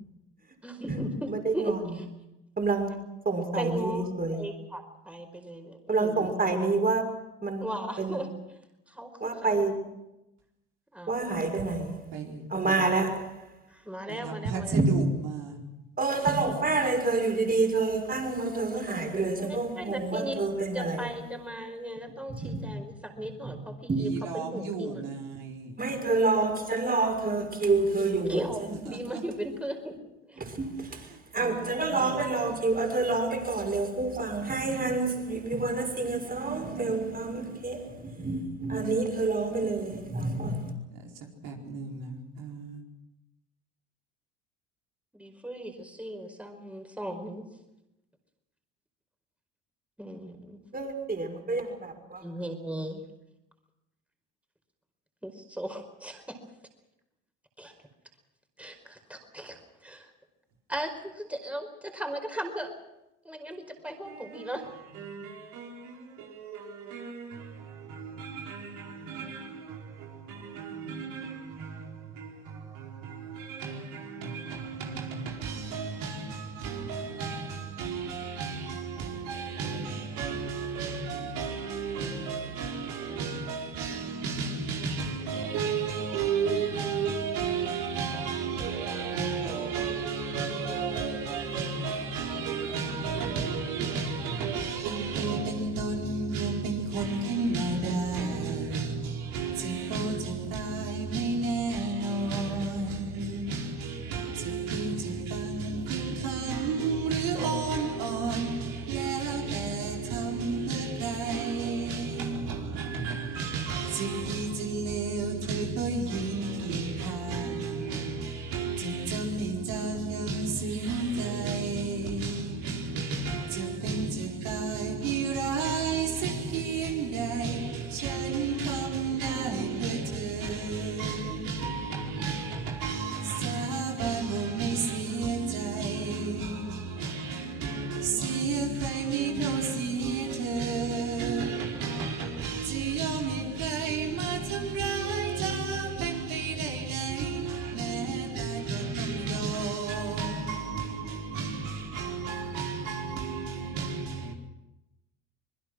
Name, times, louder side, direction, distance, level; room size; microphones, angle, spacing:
voice 1, 0.6-2.1 3.5-6.3 7.6-8.6 8.9-9.6 10.9-11.3 13.7-14.7 19.8-20.4 20.7-25.0 27.9-28.0 28.3-30.0 30.3-30.4 45.1-47.5 50.0-50.6 52.2-53.0 55.2-56.4 57.6-57.7 58.6-60.1 60.7-62.7 63.2-64.6, right 1 dB, 5° right, 4.9 m, -37 dB
voice 2, 1.3-1.8 2.6-2.9 3.2-4.4 5.9-7.0 7.4-7.7 8.0-8.2 9.2-9.7 11.1-12.0 12.5-13.4 14.7-15.0 16.0-21.1 22.3-22.7 23.4-23.6 23.9-24.1 25.8-28.8 30.4-31.1 31.3-40.7 50.7-52.2, right 3 dB, 25° right, 6.0 m, -28 dB
voice 3, 12.1-12.9 14.1-15.6 22.4-22.5 24.0-25.8 28.7-29.2 30.9-32.8 40.9-41.1 41.4-42.8 64.1-154.3, right 4 dB, 65° right, 4.7 m, -32 dB
26.0 x 21.5 x 6.3 m
hypercardioid pair, 70°, 36 cm